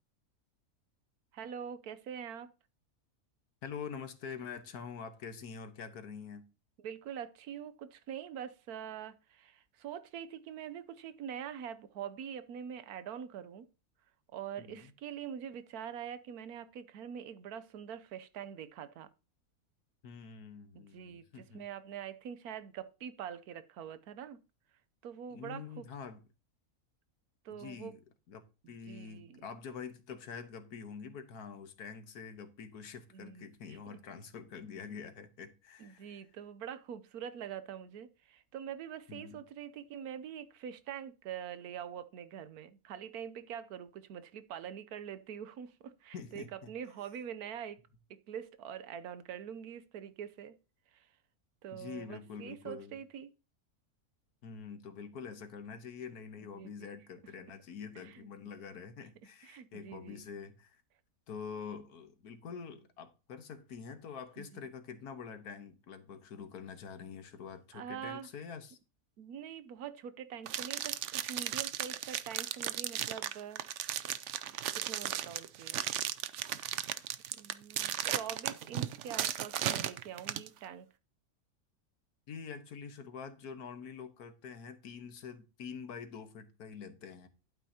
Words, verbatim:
Hello, कैसे हैं आप? हेलो नमस्ते। मैं अच्छा हूँ। आप कैसी हैं और क्या कर रही हैं? बिल्कुल अच्छी हूँ। कुछ नहीं, बस आ, सोच रही थी कि मैं भी कुछ एक नया है हॉबी अपने में ऐड ऑन करूँ। और हम्म। इसके लिए मुझे विचार आया कि मैंने आपके घर में एक बड़ा सुंदर फिश टैंक देखा था। जी, जिसमें हम्म। आपने आई थिंक शायद गप्पी पाल के रखा हुआ था ना। तो वो बड़ा हम्म, खूब। हाँ तो जी। वो गप्पी। जी आप जब आई थी तब शायद गप्पी होंगी, बट हाँ, उस टैंक से गप्पी को शिफ्ट करके कहीं और ट्रांसफर कर दिया गया है। जी, तो वो बड़ा खूबसूरत लगा था मुझे। तो मैं भी बस यही हम्म। सोच रही थी कि मैं भी एक फिश टैंक ले आऊं अपने घर में। खाली टाइम पे क्या करूँ, कुछ मछली पालन ही कर लेती हूँ। तो एक अपनी हॉबी में नया एक एक लिस्ट और ऐड ऑन कर लूंगी इस तरीके से। तो जी बस बिल्कुल यही बिल्कुल। सोच रही थी। हम्म तो बिल्कुल ऐसा करना चाहिए, नई नई जी हॉबीज जी। ऐड करते रहना चाहिए ताकि मन लगा रहे एक जी हॉबी जी। से। तो बिल्कुल आप कर सकती हैं। तो आप किस जी। तरह का, कितना बड़ा टैंक लगभग शुरू करना चाह रही हैं? शुरुआत छोटे टैंक आ, से या? नहीं, बहुत छोटे टैंक से नहीं, बस एक मीडियम साइज का टैंक समझिए। मतलब अ, कितना मैं बताऊँ कि चौबीस इंच के आसपास मैं लेके आऊंगी टैंक। जी एक्चुअली शुरुआत जो नॉर्मली लोग करते हैं तीन से तीन बाई दो फीट का ही लेते हैं।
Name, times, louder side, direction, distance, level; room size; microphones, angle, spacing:
voice 1, 1.3-2.5 6.8-13.7 14.3-19.1 20.7-24.4 25.0-25.9 27.4-28.0 28.6-29.4 33.1-33.8 35.8-47.8 48.1-50.6 50.9-51.1 51.6-53.3 56.5-56.9 57.9-58.3 58.8-58.9 59.4-60.3 64.4-64.6 67.7-68.3 69.2-73.6 74.4-75.8 77.3-80.9, right 8 dB, 80° right, 1.3 m, -44 dB
voice 2, 3.6-6.5 14.6-14.9 20.0-21.6 25.3-26.2 27.5-28.0 28.3-28.4 28.7-36.2 39.1-39.4 46.1-46.7 51.7-53.0 54.4-60.8 61.3-68.8 82.3-87.3, left 6 dB, 90° left, 1.6 m, -46 dB
Open plastic packaging, 70.5-80.5, right 11 dB, 65° right, 0.8 m, -35 dB
12.0 x 8.8 x 2.8 m
omnidirectional pair, 1.6 m